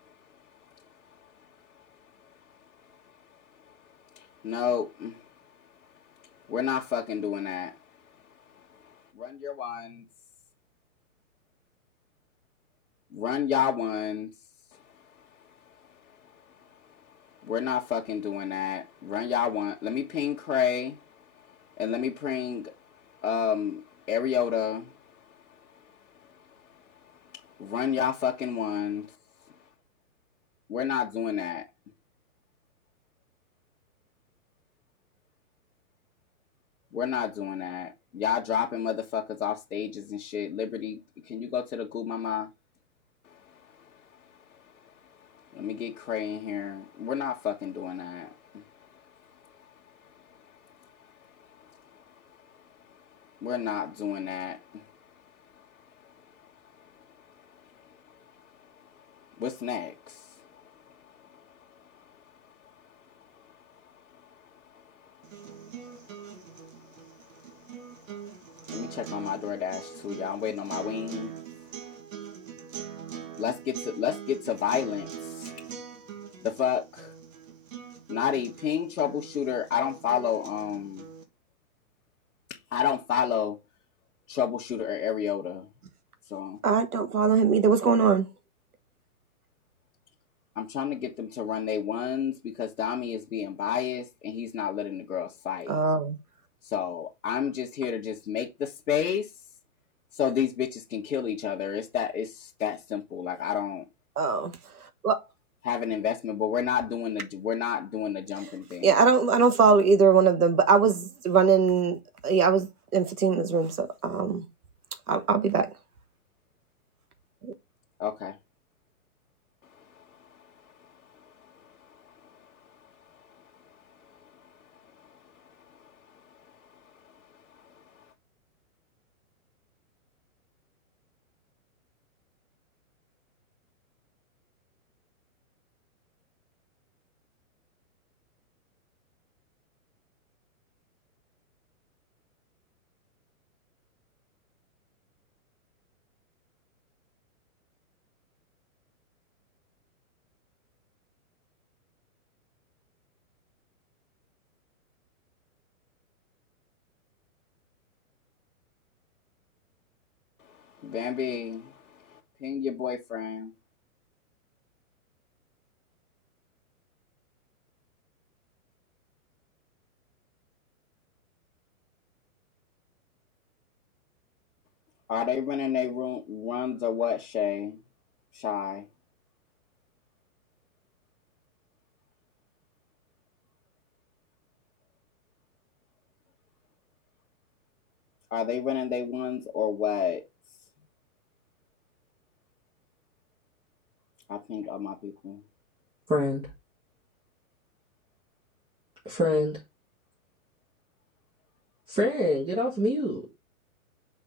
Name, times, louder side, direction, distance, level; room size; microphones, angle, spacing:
voice 1, 4.1-5.3 6.2-7.8 8.5-10.0 13.1-14.3 14.7-14.8 16.3-16.9 17.3-25.4 25.8-25.9 26.2-26.8 27.2-29.1 30.7-31.6 36.9-41.0 41.2-42.5 43.2-49.0 49.4-49.7 50.0-55.0 55.5-55.6 56.1-71.3 71.8-71.9 73.4-75.6 76.4-77.1 78.1-81.0 82.7-83.6 84.3-85.7 86.3-86.6 90.5-95.8 96.6-99.3 100.1-103.8 105.6-109.1 118.0-118.4 119.6-122.7 123.1-128.1 160.5-163.5 175.1-177.8 178.3-178.8 188.3-190.2 194.3-195.4, left 8 dB, 70° left, 1.5 m, -32 dB
sound 1, 65.2-81.2, right 8 dB, 60° right, 1.8 m, -43 dB
voice 2, 86.6-88.3 95.7-96.2 104.2-104.5 105.0-105.2 108.8-114.5 115.1-115.7 117.4-117.5, right 5 dB, 90° right, 1.4 m, -22 dB
voice 3, 196.1-196.5 199.0-199.6 201.9-203.3, left 1 dB, 10° right, 1.4 m, -26 dB
7.0 x 3.8 x 3.8 m
hypercardioid pair, 135°, 43 cm